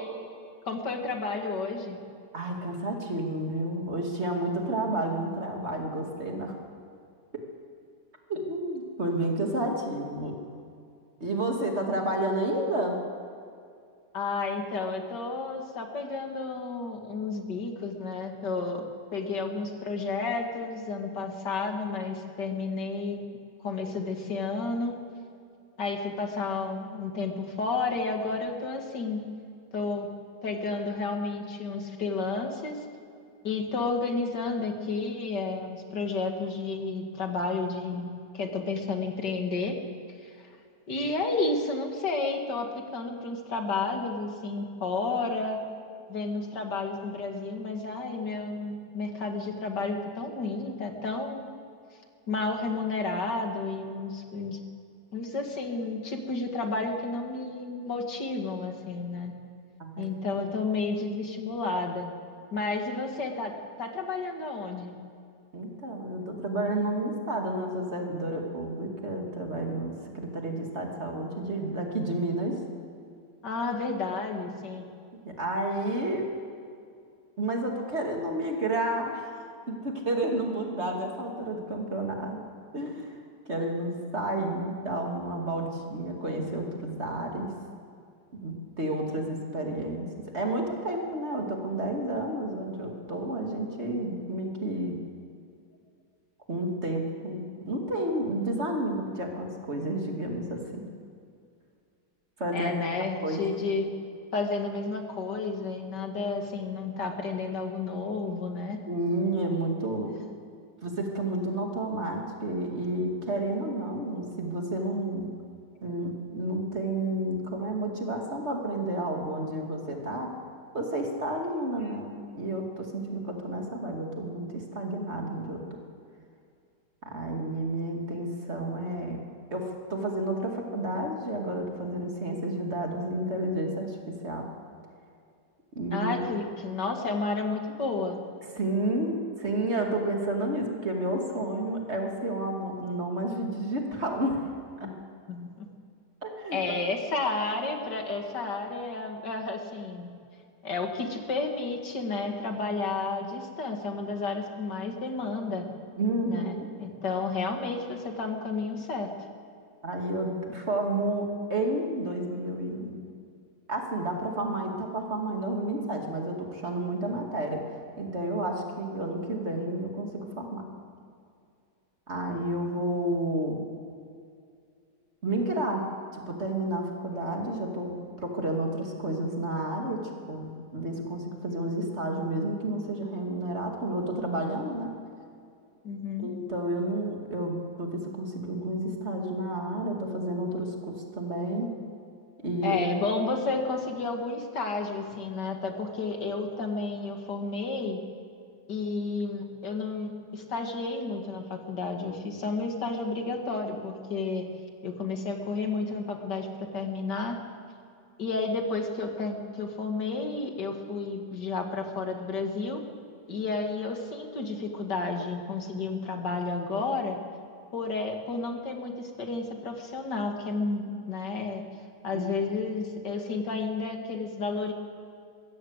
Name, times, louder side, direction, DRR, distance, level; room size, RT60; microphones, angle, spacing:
voice 1, 0.7-2.0 14.1-18.9 19.1-23.2 23.6-25.0 25.8-29.2 29.7-30.1 30.4-32.8 33.4-39.8 40.2-40.5 40.9-45.6 46.1-51.5 52.3-54.6 55.1-59.3 60.0-62.1 62.5-63.5 63.8-64.9 73.4-74.9 102.5-103.9 104.3-108.8 110.1-110.2 135.9-138.2 144.8-144.9 145.3-145.7 146.5-150.1 150.6-155.7 156.3-159.1 185.8-186.3 192.6-198.0 198.7-204.5 204.8-207.4 208.2-212.8 213.3-217.2 217.7-221.6 222.0-224.7, left 3 dB, 85° left, 3 dB, 2.7 m, -31 dB
voice 2, 2.3-6.5 8.3-10.4 11.2-13.0 59.8-60.4 65.5-72.6 75.2-76.3 77.4-82.4 82.7-83.1 83.5-87.5 88.3-90.1 90.3-95.0 96.5-100.8 102.4-103.5 108.9-110.1 110.8-115.3 115.8-120.3 120.7-125.6 127.1-129.2 129.5-134.0 134.2-134.5 135.7-136.3 138.6-144.4 146.2-146.6 156.0-156.7 159.8-162.9 163.7-167.6 168.0-170.7 172.1-173.5 175.2-175.8 176.1-177.9 178.2-184.9 186.2-191.7 192.4-192.8 222.1-222.3, right 1 dB, 40° right, 1 dB, 2.7 m, -31 dB
22.5 x 15.5 x 8.1 m, 2.3 s
omnidirectional pair, 1.8 m